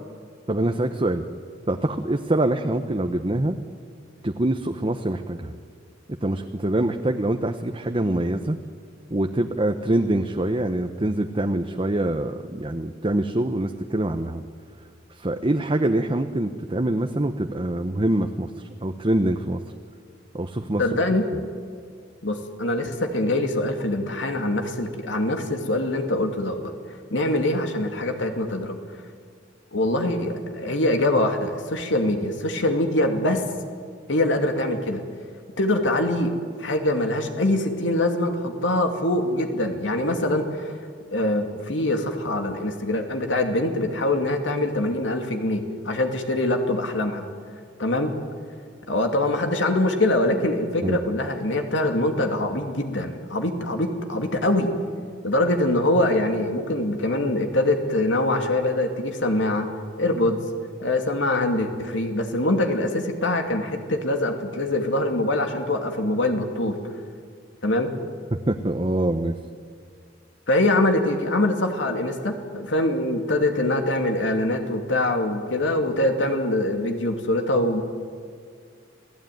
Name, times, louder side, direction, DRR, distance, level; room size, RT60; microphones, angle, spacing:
voice 1, 0.5-1.2 1.7-3.5 4.2-5.5 6.2-8.6 9.1-14.4 15.2-19.6 20.3-20.8 50.8-51.0 68.5-69.3, right 1 dB, 30° right, 6 dB, 0.9 m, -24 dB
voice 2, 20.8-21.3 22.2-26.7 27.1-28.8 29.7-33.4 34.1-35.0 35.6-36.3 36.6-40.8 41.1-47.3 47.8-48.1 48.9-54.7 55.2-59.7 60.0-60.4 60.8-66.8 67.6-67.9 70.5-77.8, left 1 dB, 85° left, 4 dB, 2.6 m, -23 dB
28.0 x 17.0 x 9.3 m, 2.1 s
head